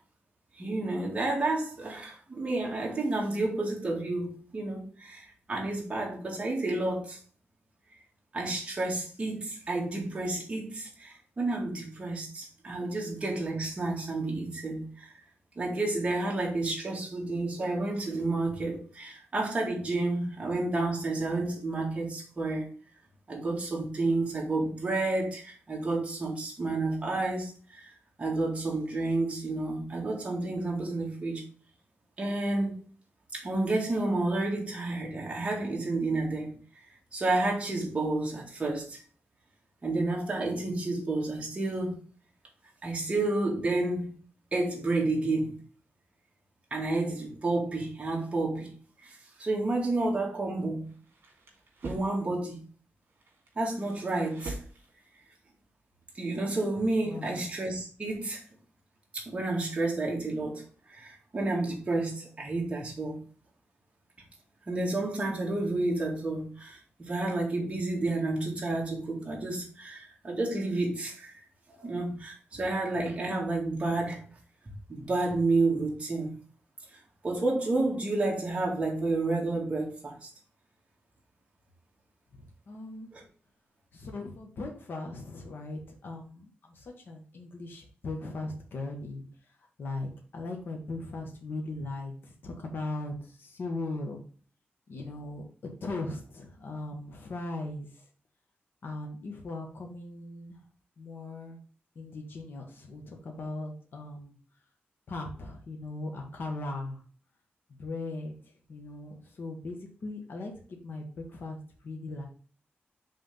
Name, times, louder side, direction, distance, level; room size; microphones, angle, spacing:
voice 1, 0.6-7.2 8.3-15.1 15.6-22.7 23.3-27.9 28.2-31.4 32.2-32.8 33.3-36.5 37.1-39.0 39.8-42.0 42.8-44.1 44.5-45.6 46.7-48.7 49.0-50.9 51.8-52.6 53.6-54.6 56.2-58.4 59.1-63.2 64.7-71.3 71.8-74.2 74.9-76.4 77.2-80.3 83.1-83.2, right 2 dB, 30° right, 2.2 m, -30 dB
sound 1, 50.8-52.3 53.0-55.2, right 2 dB, 65° right, 2.3 m, -44 dB
voice 2, 57.0-57.4 82.3-83.1 83.9-89.2 89.8-94.2 94.9-95.4 95.8-98.1 98.8-100.6 101.0-101.6 101.9-104.4 105.1-107.0 107.8-108.4 108.7-111.6 111.8-112.2, left 2 dB, 60° left, 1.4 m, -38 dB
5.8 x 3.6 x 5.4 m
wide cardioid pair, 160°, 4 cm